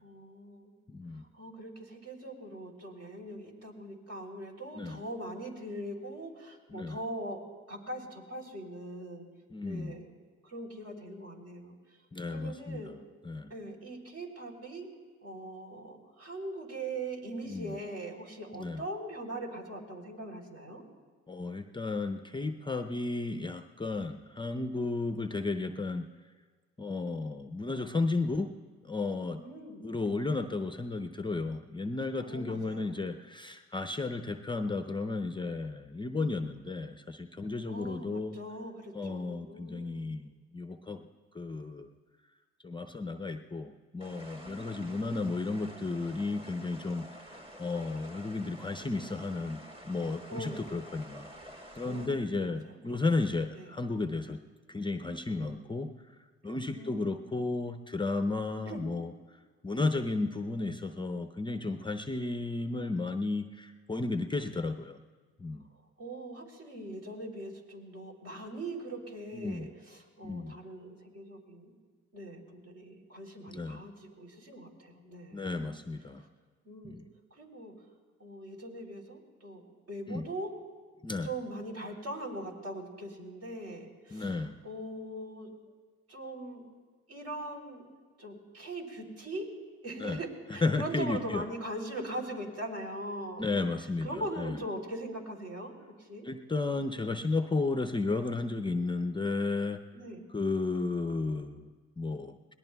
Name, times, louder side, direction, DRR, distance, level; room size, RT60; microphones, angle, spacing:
voice 1, 0.0-0.7 1.3-7.4 7.7-9.2 9.6-10.1 10.4-11.7 12.3-12.9 13.5-14.9 15.2-20.8 29.4-29.8 32.2-33.0 37.6-40.1 44.4-45.0 50.2-50.8 51.8-52.2 52.5-53.1 53.5-53.7 55.3-55.6 56.6-57.1 58.7-58.8 66.0-71.7 72.1-75.5 76.6-77.0 77.3-77.7 78.2-80.5 81.2-85.5 86.1-86.6 87.1-87.8 88.2-89.5 89.8-93.5 94.0-95.7 96.0-96.3 99.9-100.2, right 1 dB, 50° right, 0 dB, 3.3 m, -41 dB
voice 2, 0.9-1.2 4.7-5.0 6.7-7.0 9.5-10.0 12.1-13.0 13.2-13.5 17.4-17.8 18.5-18.8 21.3-26.0 26.8-28.5 28.8-29.4 29.8-38.4 38.9-41.1 41.3-41.9 42.6-51.3 51.8-54.4 54.7-56.1 56.4-59.1 59.6-65.0 65.4-65.6 69.3-69.7 70.2-70.6 73.5-73.8 75.3-76.2 76.8-77.0 80.1-80.2 81.0-81.3 84.1-84.6 90.0-90.2 90.5-91.4 93.4-94.6 96.2-99.8 100.3-102.5, left 3 dB, 15° left, 7 dB, 0.5 m, -33 dB
sound 1, 44.0-52.1, equal, 15° right, 1.6 m, -49 dB
22.0 x 18.5 x 2.3 m, 1.5 s
supercardioid pair, 70°, 31 cm